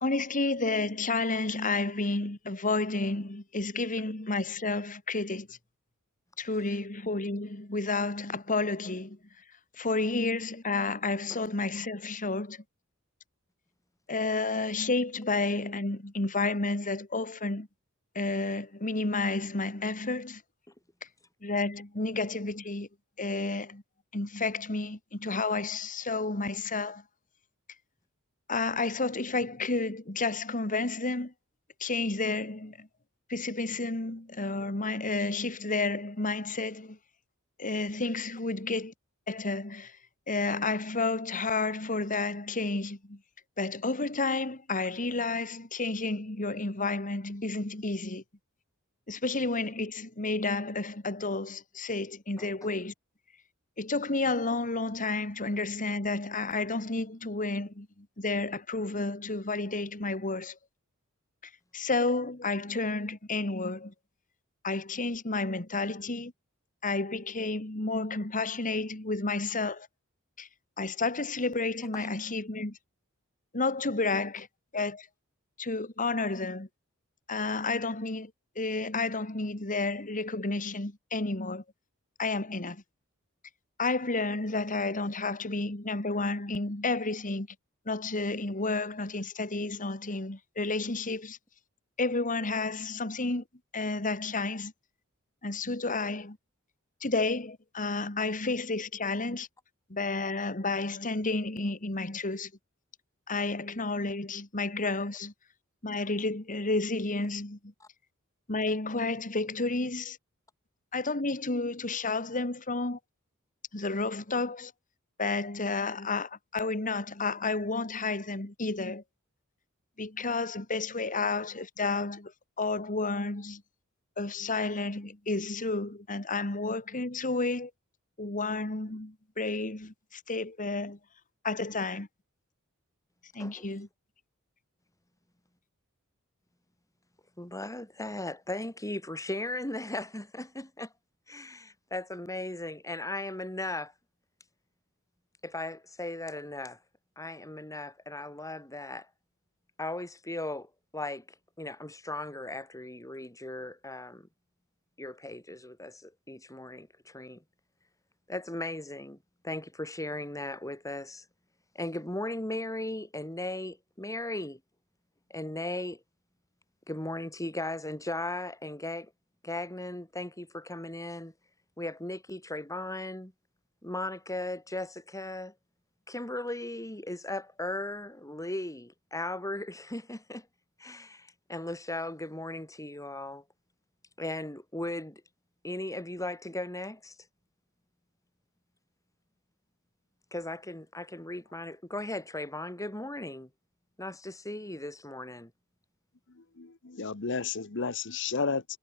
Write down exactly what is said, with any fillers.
Honestly, the challenge I've been avoiding is giving myself credit, truly, fully, without apology. For years, uh, I've sold myself short, uh, shaped by an environment that often uh, minimized my efforts, that negativity uh, infect me into how I saw myself. Uh, I thought if I could just convince them, change their pessimism or my, uh, shift their mindset, uh, things would get better. Uh, I fought hard for that change, but over time I realized changing your environment isn't easy, especially when it's made up of adults set in their ways. It took me a long, long time to understand that I, I don't need to win their approval to validate my worth. So I turned inward. I changed my mentality. I became more compassionate with myself. I started celebrating my achievements, not to brag, but to honor them. Uh, I don't need uh, I don't need their recognition anymore. I am enough. I've learned that I don't have to be number one in everything, not uh, in work, not in studies, not in relationships. Everyone has something uh, that shines, and so do I. Today, uh, I face this challenge by, by standing in, in my truth. I acknowledge my growth, my re- resilience, my quiet victories. I don't need to, to shout them from the rooftops, but uh, I, I will not, I, I won't hide them either, because the best way out of doubt, of odd words, of silence is through, and I'm working through it one brave step uh, at a time. Thank you. Love that. Thank you for sharing that. That's amazing. And I am enough. If I say that enough, I am enough. And I love that. I always feel like, you know, I'm stronger after you read your um, your pages with us each morning, Katrine. That's amazing. Thank you for sharing that with us. And good morning, Mary and Nate. Mary and Nate, good morning to you guys. And Jai and Gag- Gagnon, thank you for coming in. We have Nikki, Trayvon, Monica, Jessica. Kimberly is up early. Albert and Lachelle, good morning to you all. And would any of you like to go next? Because I can I can read my... Go ahead, Trayvon. Good morning. Nice to see you this morning. Y'all blessings, blessings. Shout out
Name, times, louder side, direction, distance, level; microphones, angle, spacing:
voice 1, 0.0-5.6 6.4-9.2 9.8-12.6 14.1-17.7 18.1-20.4 21.4-22.9 23.2-23.8 24.1-27.0 28.5-31.3 31.8-32.9 33.3-37.0 37.6-38.9 39.3-40.0 40.3-43.2 43.6-48.2 49.1-52.9 53.8-60.6 61.7-63.9 64.6-66.3 66.8-69.9 70.4-70.5 70.8-72.8 73.5-74.5 74.7-75.1 75.6-76.7 77.3-78.3 78.6-81.6 82.2-82.8 83.8-87.5 87.9-91.4 92.0-93.4 93.7-94.7 95.4-96.4 97.0-99.5 99.9-102.5 103.3-105.3 105.8-107.7 108.5-110.2 110.9-113.0 113.7-114.7 115.2-119.0 120.0-123.6 124.2-127.7 128.2-131.0 131.4-132.1 133.3-133.9, left 3 dB, 40° left, 2.4 m, -31 dB
voice 2, 52.4-52.7 71.9-72.1 133.4-133.6 137.4-140.9 141.3-143.9 145.4-146.8 147.2-149.1 149.8-151.3 151.6-154.3 155.0-157.4 158.3-159.2 159.4-161.2 161.7-164.6 165.3-166.0 166.9-169.1 169.4-171.3 171.8-173.3 173.8-175.5 176.1-180.5 180.8-183.4 184.2-185.2 185.6-187.2 190.3-193.5 194.0-195.5, left 1 dB, 15° left, 6.0 m, -37 dB
voice 3, 196.6-198.6, left 5 dB, 60° left, 1.2 m, -32 dB
head